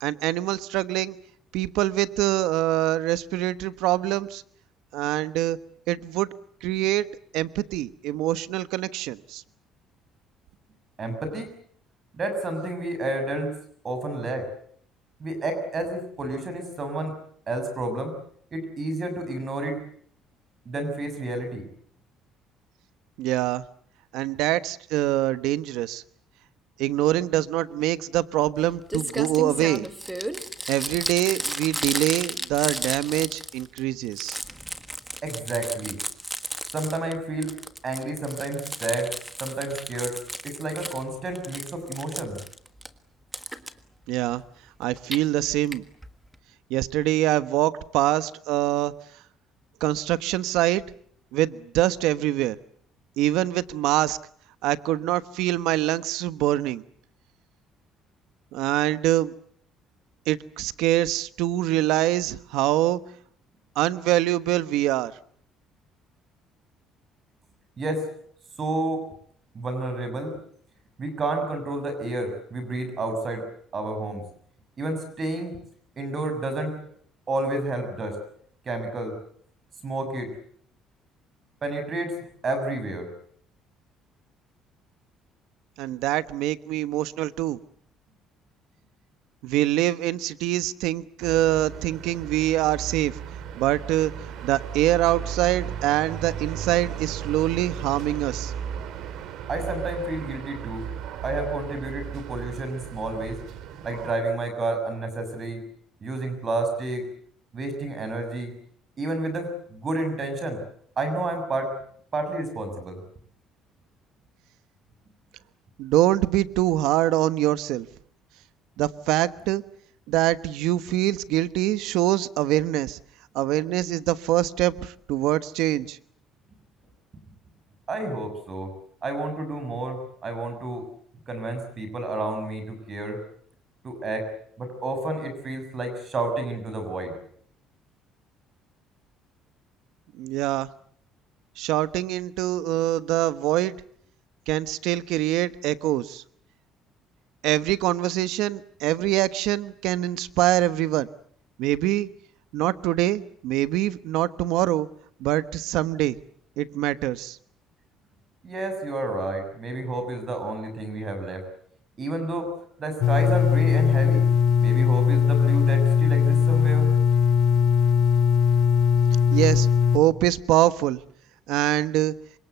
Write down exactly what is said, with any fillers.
and animals struggling, people with uh, uh, respiratory problems, and uh, it would create empathy, emotional connections. Empathy? That's something we adults often lack. We act as if pollution is someone else's problem. It's easier to ignore it than face reality. Yeah, and that's uh, dangerous. Ignoring does not makes the problem to go Disgusting sound of away. food. Every day we delay, the damage increases. Exactly. Sometimes I feel angry, sometimes sad, sometimes scared. It's like a constant mix of emotion. Yeah, I feel the same. Yesterday I walked past a construction site with dust everywhere. Even with mask, I could not feel my lungs burning. And uh, it scares to realize how unvaluable we are. Yes, so vulnerable. We can't control the air we breathe outside our homes. Even staying indoor doesn't always help dust, chemical, smoke it, penetrates everywhere. And that make me emotional too. We live in cities think uh, thinking we are safe, but uh, the air outside and the inside is slowly harming us. I sometimes feel guilty too. I have contributed to pollution in small ways, like driving my car unnecessarily, using plastic, wasting energy, even with a good intention. I know I'm part, partly responsible. Don't be too hard on yourself. The fact that you feels guilty shows awareness. Awareness is the first step towards change. I hope so. I want to do more. I want to convince people around me to care, to act, but often it feels like shouting into the void. Yeah, shouting into uh, the void can still create echoes. Every conversation, every action can inspire everyone. Maybe not today, maybe not tomorrow, but someday it matters. Yes, you are right. Maybe hope is the only thing we have left. Even though the skies are grey and heavy, maybe hope is the blue that still exists somewhere. Yes, hope is powerful, and uh,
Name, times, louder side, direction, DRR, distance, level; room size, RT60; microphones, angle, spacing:
voice 1, 0.0-1.1 1.5-4.4 4.9-5.6 5.9-6.3 6.6-7.1 7.3-9.4 23.2-23.6 24.1-26.0 26.8-29.9 30.7-34.4 44.1-44.4 44.8-45.8 46.7-48.9 49.8-50.8 51.3-52.6 53.2-54.2 54.6-56.8 58.5-59.3 60.3-63.0 63.8-65.1 85.8-87.6 89.4-93.2 93.6-94.1 94.4-98.5 115.8-117.9 118.8-119.6 120.1-123.0 123.3-126.0 140.2-140.7 141.6-143.8 144.5-146.2 147.4-151.1 151.6-152.1 152.5-154.9 155.2-156.2 156.6-157.4 169.3-169.7 169.9-171.0 171.5-172.1, right 15 dB, 90° right, 14 dB, 1.1 m, -24 dB
voice 2, 11.0-11.5 12.1-13.5 13.8-14.5 15.2-17.1 17.5-18.1 18.5-19.8 20.6-21.6 35.2-36.0 36.7-37.5 37.8-39.1 39.4-40.1 40.4-42.4 67.8-68.0 68.6-69.0 69.5-70.3 71.0-73.4 73.7-74.2 74.8-75.6 76.0-76.7 77.3-78.2 78.7-79.1 79.8-80.3 81.6-82.1 82.4-83.1 99.5-100.8 101.2-103.4 103.8-105.6 106.0-107.0 107.5-108.5 109.0-110.6 111.0-111.7 112.1-113.0 127.9-128.7 129.0-130.8 131.3-133.2 133.8-134.3 134.6-137.1 158.4-161.4 162.0-162.5 162.8-164.2 164.6-166.9, right 2 dB, 25° right, 8 dB, 6.5 m, -30 dB
Crumpling crinkling, 28.6-28.7 28.9-33.8 34.1-37.1 37.4-41.0 41.4-42.9 43.3-43.7 44.8-45.2 45.7-45.8 46.0-46.1 46.3-46.4, right 1 dB, 5° right, 1.6 m, -33 dB
sound 1, 91.2-104.1, right 8 dB, 60° right, 3.2 m, -35 dB
sound 2, 163.0-170.0, left 7 dB, 50° left, 1.8 m, -19 dB
28.0 x 26.0 x 8.1 m, 0.63 s
cardioid pair, 170°, 0 cm